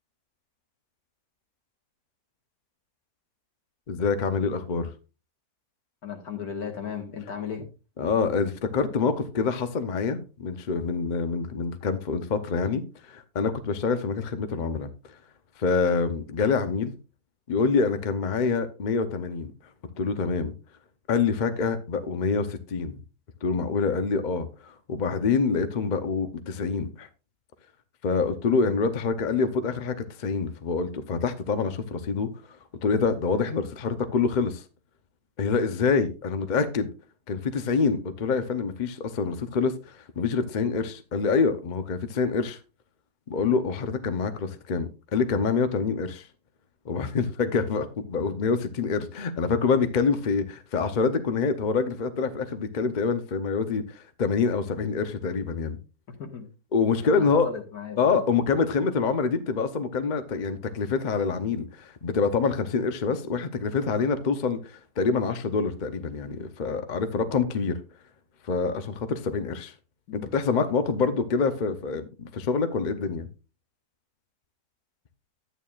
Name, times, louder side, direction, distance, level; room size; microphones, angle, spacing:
voice 1, 3.9-4.9 8.0-14.9 15.6-16.9 17.5-19.5 20.0-20.5 21.1-23.0 23.4-27.1 28.0-32.3 32.8-34.6 35.4-36.9 37.3-42.6 43.3-46.2 46.9-55.8 56.7-57.5 58.0-67.8 68.4-69.7 70.1-73.3, left 5 dB, 45° left, 0.6 m, -26 dB
voice 2, 6.0-7.6 56.2-56.5 57.0-58.2 70.1-70.3, left 7 dB, 75° left, 2.1 m, -36 dB
11.0 x 9.0 x 2.4 m
omnidirectional pair, 1.7 m